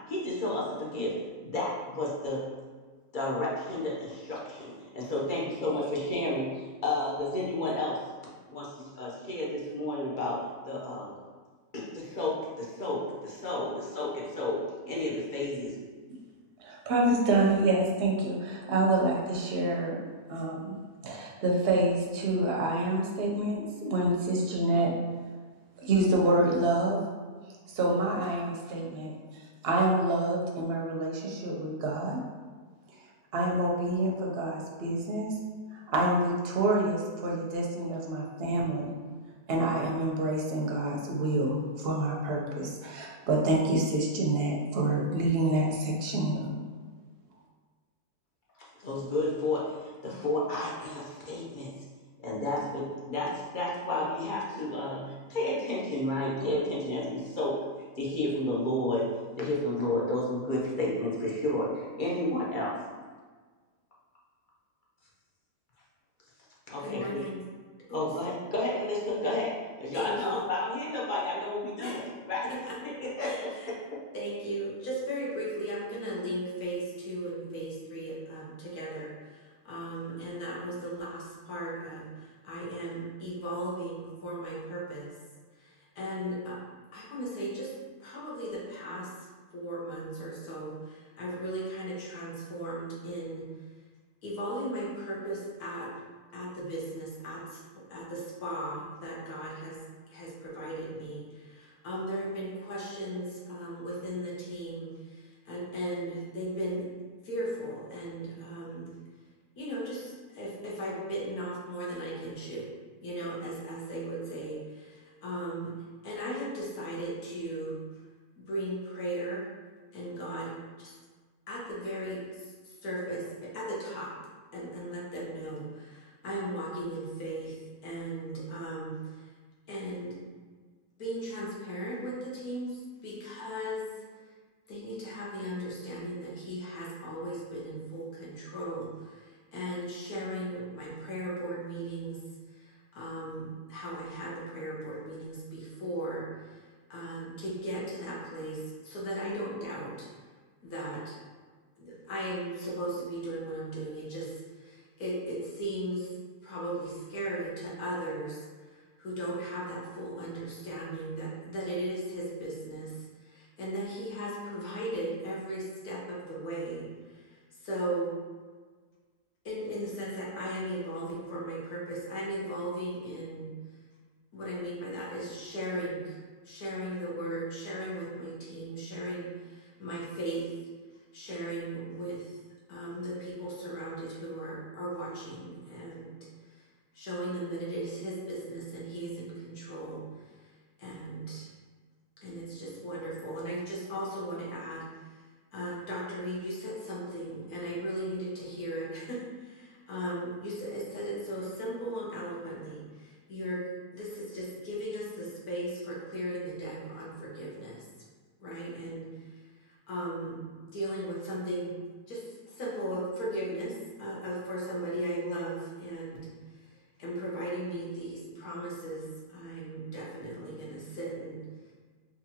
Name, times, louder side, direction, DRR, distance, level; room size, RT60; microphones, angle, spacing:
voice 1, 0.1-1.2 1.4-2.4 3.1-8.0 8.5-11.1 11.7-15.8 48.6-51.7 52.2-57.6 58.0-59.1 59.4-62.7 66.7-67.3 67.9-72.5 72.8-74.0, left 1 dB, 45° left, -4 dB, 0.6 m, -32 dB
voice 2, 16.6-20.0 20.3-20.8 21.0-24.9 25.8-27.0 27.7-32.2 33.3-35.3 35.7-38.9 39.5-46.5, right 2 dB, 55° right, -1 dB, 0.7 m, -27 dB
voice 3, 66.8-67.4 67.9-68.0 69.9-70.4 71.8-72.0 72.5-72.7 73.2-73.7 74.1-85.1 85.6-86.6 86.9-87.7 88.0-89.3 89.5-93.5 94.2-95.9 96.3-106.9 107.2-108.9 109.6-112.7 113.0-115.7 116.0-117.8 118.4-119.5 119.9-121.0 121.5-124.1 124.5-129.3 129.7-130.2 131.0-134.0 134.7-146.6 146.9-150.1 150.6-151.2 151.8-156.1 156.4-158.4 158.6-168.2 169.4-173.5 174.3-176.2 176.4-180.5 181.1-182.4 182.7-186.1 186.5-186.6 186.9-190.5 190.8-191.5 192.2-195.2 195.5-203.6 203.9-207.9 208.4-209.3 209.6-211.7 212.1-216.7 217.0-221.4, right 1 dB, 75° left, -5 dB, 1.4 m, -37 dB
3.8 x 2.8 x 2.8 m, 1.5 s
omnidirectional pair, 1.6 m